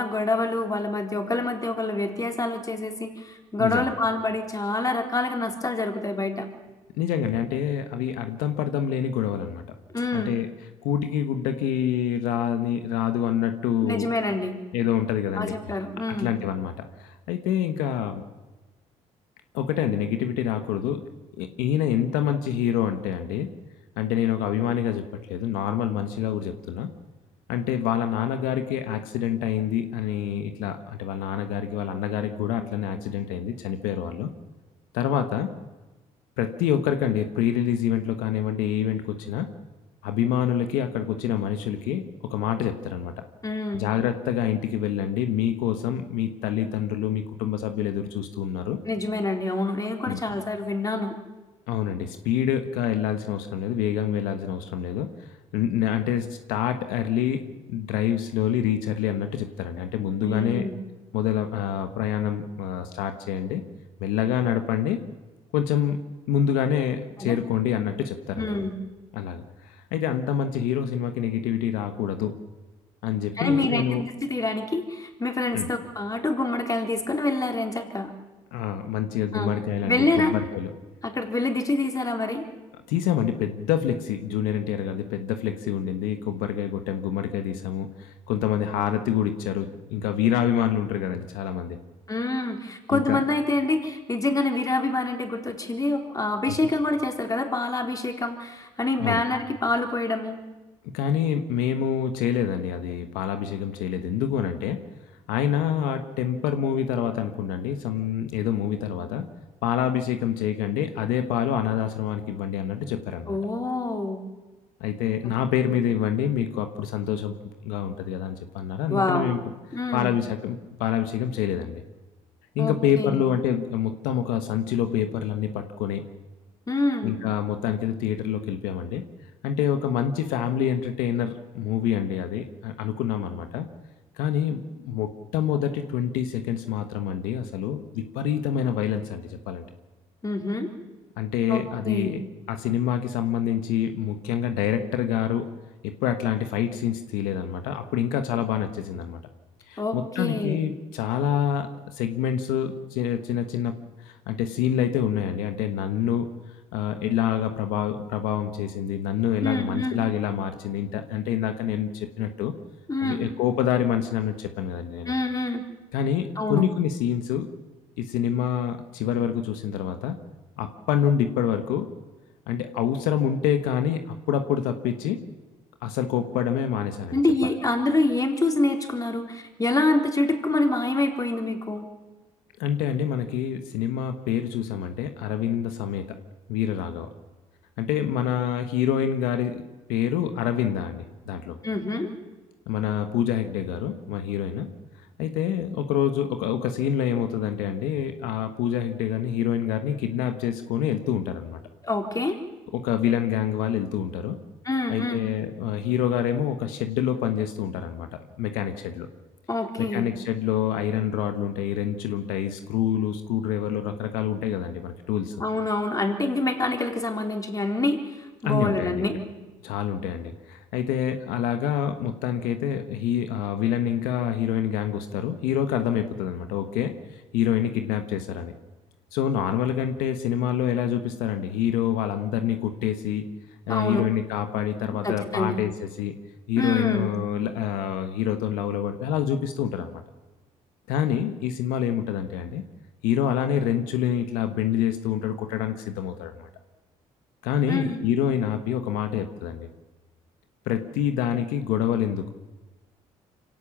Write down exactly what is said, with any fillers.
గొడవలు వాళ్ళ మధ్య ఒకళ్ళ మధ్య ఒకళ్ళు వ్యత్యాసాలు వచ్చేసేసి గొడవలు నిజంగా. పాల్పడి చాలా రకాలుగా నష్టాలు జరుగుతాయి బయట. నిజంగానే. అంటే అవి అర్థం పర్థం లేని గొడవలనమాట. హ్మ్. అంటే కూటికి గుడ్డకి రాని రాదు అన్నట్టు నిజమేనండి. ఏదో ఉంటది బా గదండీ! చెప్పారు. హ్మ్. అట్లాంటివన్నమాట. అయితే ఇంకా ఒకటే అండి నెగటివిటీ రాకూడదు. ఈ ఈయన ఎంత మంచి హీరో అంటే అండి, అంటే నేను ఒక అభిమానిగా చెప్పట్లేదు. నార్మల్ మనిషిగా గూడా చెప్తున్నా. అంటే వాళ్ళ నాన్నగారికి యాక్సిడెంట్ అయింది అని ఇట్లా అంటే వాళ్ళ నాన్నగారికి, వాళ్ళ అన్నగారికి గూడా అట్లనే యాక్సిడెంట్ అయింది. చనిపోయారు వాళ్ళు. తర్వాత ప్రతి ఒక్కరికండి ప్రీ రిలీజ్ ఈవెంట్‌లో కానివ్వండి, ఏ ఈవెంట్‌కొచ్చినా అభిమానులకి, అక్కడికొచ్చిన మనుషులకి ఒక మాట చెప్తారనమాట. హ్మ్. జాగ్రత్తగా ఇంటికి వెళ్ళండి. మీకోసం మీ తల్లిదండ్రులు, మీ కుటుంబ సభ్యులు ఎదురు చూస్తూ ఉన్నారు. నిజమేనండి. అవును. నేను కూడా హ్మ్. చాలా సార్లు విన్నాను. అవునండి. స్పీడ్‌గా ఎళ్ళాల్సిన అవసరం లేదు. వేగంగా వెళ్ళాల్సిన అవసరం లేదు. న్ అంటే start early, drive slowly, reach early అన్నట్టు చెప్తారండి. అంటే ముందుగానే హ్మ్. మొదల ఆహ్, ప్రయాణం ఆహ్, స్టార్ట్ చేయండి. మెల్లగా నడపండి. కొంచెం ముందుగానే అలా చేరుకోండి అన్నట్టు చెప్తారనమాట. హ్మ్. అలాగా. అయితే అంత మంచి హీరో సినిమాకి నెగటివిటీ రాకూడదు అని జెప్పి అని నేను మీరైతే దిష్టి తీయడానికి మీ హ్మ్. ఫ్రెండ్స్‌తో పాటు గుమ్మడికాయలు తీసుకొని వెళ్లారు ఎంచక్కా. ఆ! మంచిగా ఆ! గుమ్మడికాయలండి, వెళ్లారా? కొబ్బరికాయలు అక్కడికి వెళ్లి దిష్టి తీసారా మరి? తీసామండి. పెద్ద ఫ్లెక్సీ 'జూనియర్ ఎన్టీఆర్' గారిది పెద్ద ఫ్లెక్సీ ఉండింది. కొబ్బరికాయ కొట్టాం, గుమ్మడికాయ తీసాము. కొంతమంది హారతి గూడా ఇచ్చారు. ఇంకా వీరాభిమానులు ఉంటారు గదండీ చాలామంది. హ్మ్. ఇంకా కొంతమందయితే అండి నిజంగానే వీరాభిమాని అంటే గుర్తొచ్చింది. ఆహ్, హుహు. అభిషేకం గూడా చేస్తారు కదా! పాలాభిషేకం అని అవును. బ్యానర్‌కి పాలు పోయడము. కానీ మేము చేయలేదండి అది. పాలాభిషేకం చేయలేదు. ఎందుకు అనంటే, ఆయన 'టెంపర్' మూవీ తర్వాత అనుకుంటండి సమ్ ఏదో మూవీ తర్వాత పాలాభిషేకం చేయకండి. అదే పాలు అనాథాశ్రమానికి ఇవ్వండి అన్నట్టు చెప్పారనమాట. ఓహ్! అయితే నా ఓకే. పేరు మీద ఇవ్వండి. మీకు అప్పుడు సంతోషంగా ఉంటది గదా! అని చెప్పన్నారు. అందుకని వావ్! మేము హ్మ్. పాలాభిషేకం పాలాభిషేకం చేయలేదండి. ఇంకా ఓకే. పేపర్లు అంటే మొత్తం ఒక సంచిలో పేపర్‌లన్నీ పట్టుకొని హ్మ్. ఇంకా మొత్తానికైతే థియేటర్‌లోకెళ్ళిపోయామండి. అంటే ఒక మంచి ఫ్యామిలీ ఎంటర్‌టైనర్ మూవీ అండి అది. అ అనుకున్నామనమాట. కానీ మొట్టమొదటి ఇరవై సెకండ్స్ మాత్రం అండి అసలు విపరీతమైన వయలెన్స్ అండి చెప్పాలంటే. హుహు. అంటే అది ఓకే. ఆ సినిమాకి సంబంధించి ముఖ్యంగా డైరెక్టర్ గారు ఎప్పుడు అట్లాంటి ఫైట్ సీన్స్ తీయలేదనమాట. అప్పుడు ఇంకా చాలా బా నచ్చేసిందనమాట. ఓకే. మొత్తానికి చాలా సెగ్మెంట్స్ చి చిన్న చిన్న అంటే సీన్‌లయితే ఉన్నాయండి. అంటే నన్ను ఆహ్, ఎలాగా ప్రభావ ప్రభావం చేసింది, నన్ను ఎలాగ హ్మ్. హ్మ్. మనిషిలాగా ఎలా మార్చింది. ఇంత అంటే ఇందాక నేను చెప్పినట్టు వి హ్మ్. కోపదారి మనిషినన్నట్టు చెప్పాను గదండీ నేను. హ్మ్. హ్మ్. కానీ అవును. కొన్ని కొన్ని సీన్స్ ఈ సినిమా చివరి వరకు చూసిన తర్వాత అప్పటినుండి ఇప్పటి వరకు అంటే అవసరం ఉంటే కానీ అప్పుడప్పుడు తప్పించి అసలు కోప్పడమే మానేశానండి అంటే ఏ చెప్పాలంటే. అందులో ఏం చూసి నేర్చుకున్నారు? ఎలా అంత చిటుక్కుమని మాయమైపోయింది మీకు? అంటే అండి మనకి సినిమా పేరు చూసామంటే 'అరవింద సమేత వీరరాఘవ.' అంటే మన హీరోయిన్ గారి పేరు అరవింద అండి దాంట్లో. హుహు. మన 'పూజా హెగ్డే' గారు మన హీరోయిన్. అయితే ఒకరోజు ఒక ఒక సీన్‌లో ఏమవుతదంటే అండి ఆ 'పూజా హెగ్డే' గారిని హీరోయిన్ గారిని కిడ్నాప్ చేసుకొని ఎళ్తూ ఉంటారనమాట. ఓకే. ఒక విలన్ గ్యాంగ్ వాళ్ళు ఎళ్తూ ఉంటారు. హ్మ్. అయితే హ్మ్. ఆహ్, హీరో గారేమో ఒక షెడ్‌లో పనిజేస్తూ ఉంటారనమాట. మెకానిక్ షెడ్‌లో. ఓకే. మెకానిక్ షెడ్‌లో ఐరన్ రాడ్‌లుంటాయి, రెంచులుంటాయి, స్క్రూలు, స్క్రూ డ్రైవర్లు రకరకాలుగుంటాయి గదండీ మనకి టూల్స్. అవునవును. అంటే ఇంక మెకానికల్‌కి సంబంధించినయి అన్నీ అన్నీ ఉంటాయండి బోలెడన్ని. ఇంకా. చాలుంటాయండి. అయితే అలాగా మొత్తానికైతే హీ ఆహ్, విలన్ ఇంకా హీరోయిన్ గ్యాంగొస్తారు. హీరోకి అర్థమైపోతదనమాట. ఓకే. హీరోయిన్‌ని కిడ్నాప్ చేశారని. సో, నార్మల్‌గా అంటే సినిమాల్లో ఎలా చూపిస్తారండి, హీరో వాళ్ళందరిని కొట్టేసి ఆహ్, అవును. హీరోయిన్‌ని కాపాడి తర్వాత ఖచ్చితంగా. పాటేసేసి హీరోయిన్ హ్మ్. ల ఆహ్, హీరోతోని లవ్‌లో పడిపోయి అలా చూపిస్తూ ఉంటారనమాట. కానీ ఈ సినిమాలో ఏముంటదంటే అండి, హీరో అలానే రెంచుని ఇట్లా బెండ్ చేస్తూ ఉంటాడు, కొట్టడానికి సిద్ధమవుతాడనమాట. కానీ హ్మ్. హీరోయిన్ ఆపి ఒక మాట చెప్తదండి. "ప్రతి దానికి గొడవలెందుకు?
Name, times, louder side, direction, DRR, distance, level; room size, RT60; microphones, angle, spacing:
voice 1, 0.0-6.5 9.9-10.4 13.8-14.6 15.4-16.3 43.4-43.9 48.9-51.1 60.2-60.8 67.2-67.4 68.4-68.8 73.4-78.1 79.3-79.5 79.8-80.3 81.0-82.4 92.1-100.4 113.3-114.2 115.2-115.3 115.6-115.8 118.9-119.4 119.7-120.2 122.6-123.2 126.7-127.2 140.2-140.7 141.5-142.1 149.8-150.6 159.4-160.0 162.9-163.3 165.1-165.6 166.4-166.6 177.1-181.8 191.6-192.1 201.8-202.4 204.6-205.3 209.5-210.1 215.4-219.1 233.7-234.0 234.9-235.6 236.6-237.1 247.7-248.0, left 2 dB, 25° left, 4 dB, 4.0 m, -26 dB
voice 2, 3.6-3.9 6.9-9.6 10.1-10.5 10.8-14.1 14.7-15.5 16.1-18.2 19.5-21.0 21.4-23.5 24.0-26.9 27.5-34.3 34.9-35.5 36.4-39.5 40.0-43.1 43.7-48.8 50.1-50.2 51.7-60.6 61.1-63.6 64.0-65.0 65.5-66.0 66.3-68.5 69.1-72.3 73.0-74.0 75.5-75.7 78.5-80.7 82.9-91.8 92.9-93.2 96.5-96.6 99.0-99.2 100.9-104.8 105.3-109.3 109.6-113.4 114.8-117.4 117.6-119.4 119.9-121.8 122.5-126.0 127.0-129.0 129.4-133.7 134.2-139.6 141.2-142.2 142.5-145.5 145.8-149.2 149.7-153.8 154.0-156.3 156.7-162.5 163.0-165.1 165.9-167.5 168.0-170.2 170.6-171.9 172.5-175.2 175.8-177.5 182.6-186.1 186.5-187.1 187.8-191.6 192.7-194.7 195.2-201.6 202.7-204.4 204.9-209.1 209.8-215.4 218.4-219.0 219.6-228.5 229.1-233.3 233.7-235.7 236.0-236.1 236.5-240.0 240.9-242.6 243.0-246.5 247.4-249.7 250.7-252.3, left 10 dB, 85° left, 8 dB, 1.2 m, -26 dB
25.0 x 17.5 x 7.4 m, 1.2 s
supercardioid pair, 70°, 14 cm